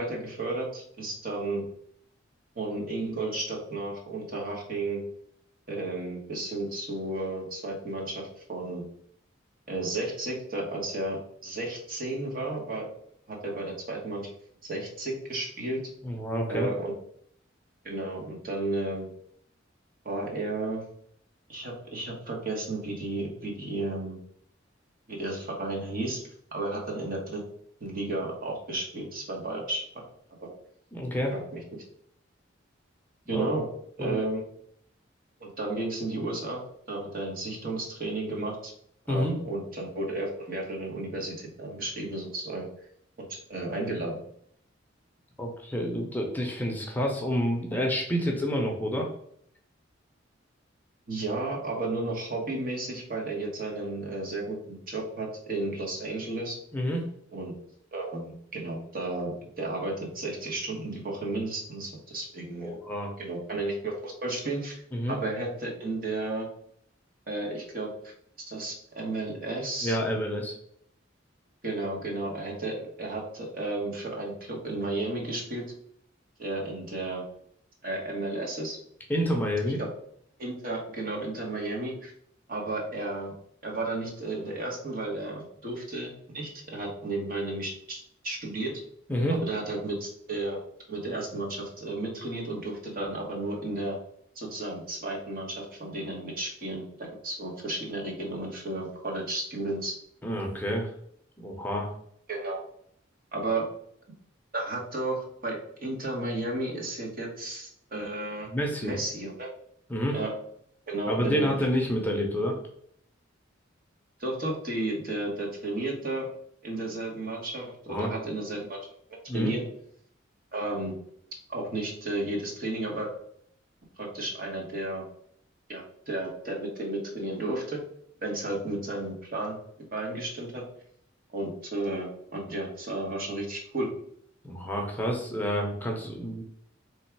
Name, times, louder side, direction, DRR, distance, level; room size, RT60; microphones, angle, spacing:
voice 1, 0.0-1.6 2.5-5.0 5.7-8.8 9.7-12.9 13.3-14.3 14.6-15.8 16.5-16.9 17.8-19.1 20.0-20.8 21.5-24.2 25.1-26.2 26.5-27.4 27.8-29.8 31.3-31.6 33.3-33.7 34.0-34.4 35.4-36.6 36.9-38.7 39.1-42.7 43.3-44.1 51.1-56.6 57.3-57.5 57.9-62.8 63.2-64.8 65.1-66.5 67.3-67.9 68.5-70.0 71.6-75.6 76.4-77.2 77.8-78.8 79.8-79.9 80.4-82.1 82.5-83.3 83.6-88.8 89.3-90.6 90.9-94.0 94.3-100.0 102.3-102.6 103.3-103.7 104.5-108.5 108.8-109.5 110.1-110.3 110.9-111.5 114.2-116.3 116.6-118.8 119.3-119.6 120.5-120.9 121.5-123.1 124.0-125.0 125.7-127.8 128.2-129.6 129.9-130.6 131.3-133.9, right 2 dB, 50° right, -1 dB, 1.3 m, -33 dB
voice 2, 16.0-16.7 30.9-31.3 33.3-33.4 34.0-34.2 39.1-39.3 45.4-49.1 56.7-57.0 62.6-63.1 64.9-65.2 69.8-70.5 79.1-79.8 89.1-89.4 100.2-100.9 101.4-101.9 108.5-108.9 109.9-110.2 111.1-112.6 117.9-118.1 119.3-119.5 134.4-136.4, equal, 10° left, 0 dB, 0.7 m, -28 dB
3.4 x 3.3 x 4.6 m, 0.66 s
head